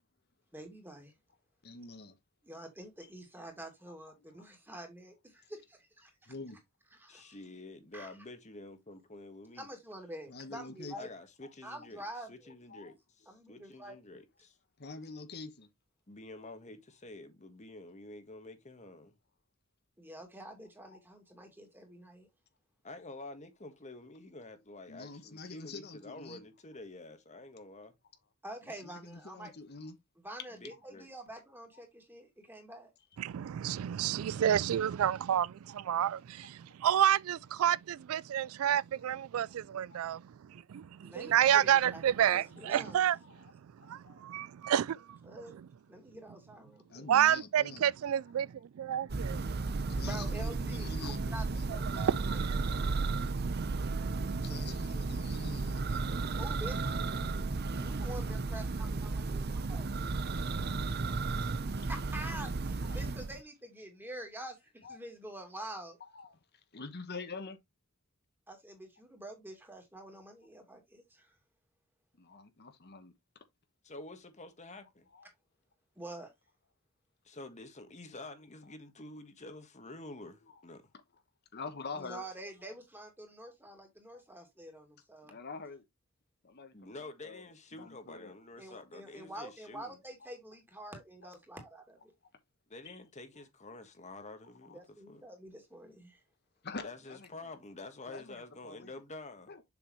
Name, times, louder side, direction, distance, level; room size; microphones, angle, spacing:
voice 1, 0.5-1.1 2.4-5.6 6.0-6.3 6.9-7.4 7.9-8.1 9.5-11.1 11.6-12.5 13.3-14.0 20.0-22.3 28.4-29.5 30.2-32.9 41.0-42.0 42.3-43.1 45.3-45.6 45.9-47.1 50.0-51.4 51.7-52.8 56.4-56.8 57.7-59.8 61.8-66.0 68.5-71.3 76.0-76.3 82.0-85.4 88.6-92.1 94.7-96.2, right 1 dB, 10° right, 2.5 m, -47 dB
voice 2, 1.6-2.2 4.4-4.5 6.3-6.6 10.3-11.0 11.4-11.5 12.7-12.9 14.8-15.7 24.9-26.4 28.6-30.0 39.9-40.1 42.7-42.9 43.2-43.3 43.8-44.2 46.9-47.9 49.1-49.2 49.8-51.7 54.4-56.0 62.8-63.0 64.8-65.0 66.0-66.4 66.7-67.6 72.2-73.1 75.1-75.3 80.5-80.6 81.5-82.2 83.4-83.5 85.2-85.8 86.4-87.4 87.8-88.3 89.8-89.9 90.2-90.3 94.1-94.2 94.7-94.8 96.6-97.3 98.1-99.0 99.5-99.6, left 4 dB, 50° left, 1.2 m, -46 dB
voice 3, 7.1-9.7 10.5-10.6 11.0-12.9 13.3-14.6 16.1-19.1 22.8-27.9 30.6-31.1 73.8-75.1 77.2-80.8 86.7-90.0 92.7-94.8 95.1-95.2 96.8-99.5, left 2 dB, 35° left, 1.5 m, -48 dB
voice 4, 33.2-43.2 43.7-45.7 47.1-49.9 52.0-54.7 55.3-56.4, right 10 dB, 80° right, 0.3 m, -31 dB
Church bell, 49.1-63.4, right 3 dB, 50° right, 0.7 m, -34 dB
7.2 x 6.0 x 3.0 m
head